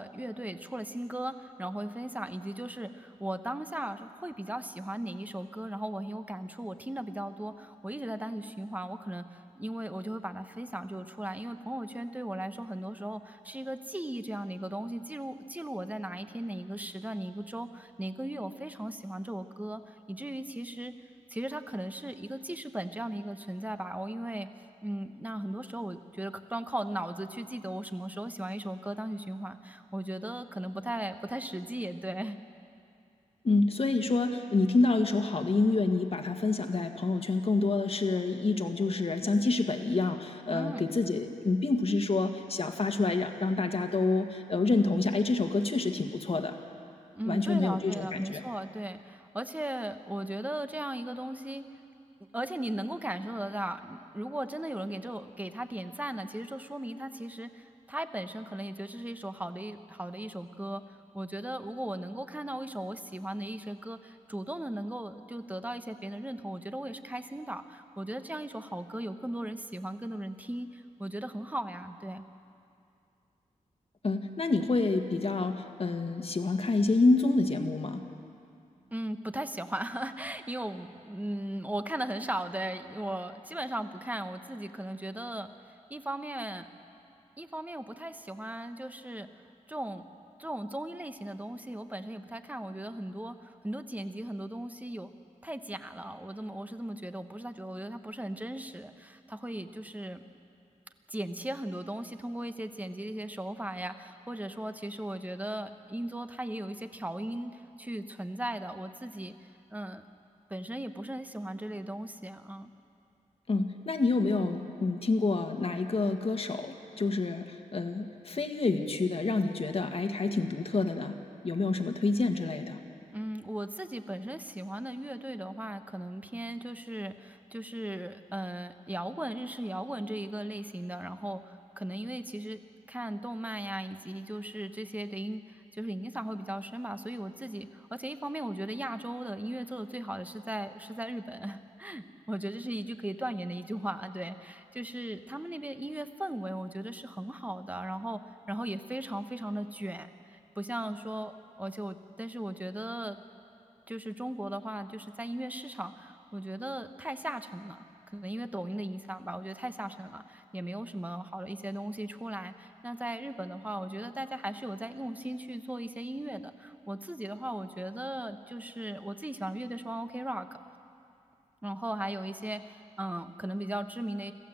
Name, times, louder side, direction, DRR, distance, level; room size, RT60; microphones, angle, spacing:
voice 1, 0.0-20.9 21.3-24.5 24.8-32.4 40.5-40.9 47.1-51.6 52.3-72.2 78.9-86.7 87.4-89.3 89.7-90.0 90.4-95.1 95.4-100.2 101.1-109.3 109.7-110.1 110.5-112.7 123.1-132.6 132.9-148.2 148.5-151.3 151.6-153.2 153.9-157.8 158.1-170.5 171.6-174.3, right 1 dB, 10° right, 8 dB, 1.1 m, -37 dB
voice 2, 33.4-46.6 47.2-48.4 74.0-78.1 113.5-121.2 121.4-122.8, left 3 dB, 45° left, 5 dB, 1.6 m, -28 dB
25.5 x 15.0 x 7.7 m, 2.5 s
cardioid pair, 75°, 13 cm